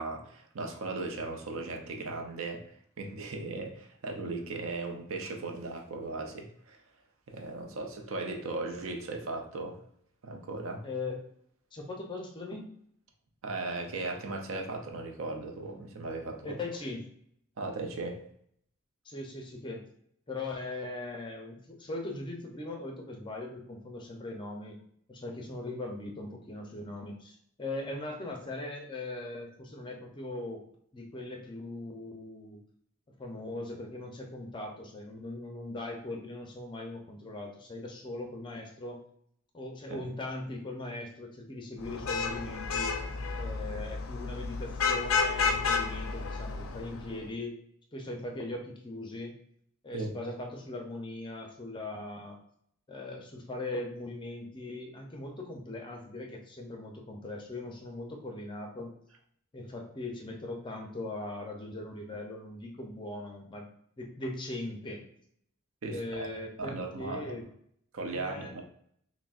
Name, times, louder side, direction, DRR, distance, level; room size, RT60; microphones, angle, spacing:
voice 1, 0.0-2.6 3.0-6.8 7.3-9.8 10.2-10.8 13.4-16.6 17.6-18.2 39.9-40.0 49.9-50.1 65.8-66.3 66.6-67.4 67.9-68.6, right 3 dB, 70° right, 3 dB, 0.6 m, -37 dB
voice 2, 10.8-11.2 11.7-12.7 16.4-17.1 19.0-19.8 20.3-24.8 25.1-30.7 30.9-32.6 33.2-39.0 39.5-42.9 43.4-47.6 47.9-49.4 49.8-52.4 52.9-58.9 59.5-63.7 64.0-65.0 65.9-67.5 68.1-68.6, left 2 dB, 20° left, 1 dB, 0.5 m, -40 dB
Vehicle horn car horn honking / Traffic noise roadway noise, 41.8-47.1, left 5 dB, 75° left, 0.4 m, -31 dB
5.9 x 2.1 x 2.4 m, 0.68 s
head